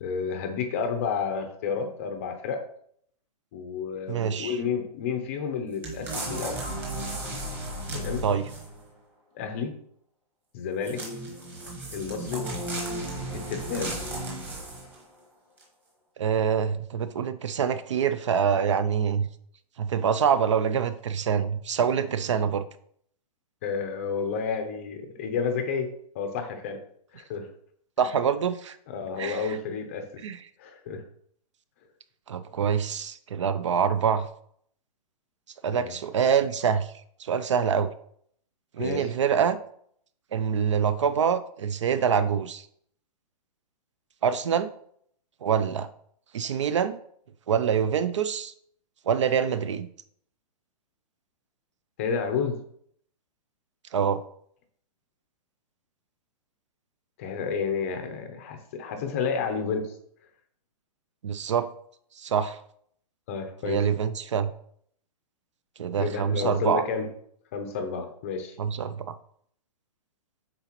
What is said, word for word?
أه، هديك أربع اختيارات، أربع فرق، و- وتقول ماشي. مين مين فيهم اللي اتأسس من الأول. تمام. طيب. أهلي، الزمالك، المصري، الترسانة. آه، انت بتقول الترسانة كتير فيعني هتبقى صعبة لو الإجابة الترسانة، بس هقول الترسانة برضه. أه والله يعني إجابة ذكية، هو صح فعلا. صح برضه؟ آه، هو أول فريق اتأسس. طب كويس كده، أربعة أربعة. أسألك ماشي. سؤال سهل، سؤال سهل أوي. مين ماشي. الفرقة اللي لقبها السيدة العجوز؟ أرسنال، ولا إي سي ميلان، ولا يوفنتوس، ولا ريال مدريد؟ سيد عجوز. اه. يعني حس... حاسسها لايقة على اليوفنتوس. بالظبط صح. طيب هي كويس. اليوفنتوس فعلا. كده كده احنا خمسة وصلنا أربعة. كام؟ خمسة أربعة. ماشي. خمسة أربعة.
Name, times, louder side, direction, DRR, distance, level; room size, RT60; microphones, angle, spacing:
voice 1, 0.0-2.6 3.5-6.6 7.9-8.2 9.4-9.7 10.5-11.0 11.9-12.4 13.3-14.0 23.6-25.9 26.1-26.8 27.1-27.5 28.9-30.2 30.6-31.0 35.7-36.0 38.8-39.1 52.0-52.6 57.2-59.9 63.3-63.8 66.0-67.1 67.5-68.6, left 6 dB, 20° left, 6 dB, 0.6 m, -30 dB
voice 2, 4.1-4.6 8.2-8.5 16.2-19.3 19.8-22.6 28.0-28.8 29.2-29.6 30.2-30.4 32.3-34.3 35.6-36.9 37.2-37.9 38.7-39.6 40.3-42.7 44.2-44.7 45.4-45.9 46.3-47.0 47.5-48.5 49.1-49.9 53.9-54.2 61.2-61.7 62.2-62.6 63.6-64.5 65.8-66.8 68.6-69.2, right 7 dB, 50° right, 13 dB, 0.4 m, -25 dB
sound 1, 5.8-8.8 10.8-15.0 15.6-15.7, right 1 dB, 10° right, 1.1 m, -34 dB
9.4 x 4.0 x 3.0 m, 0.65 s
hypercardioid pair, 175°, 20 cm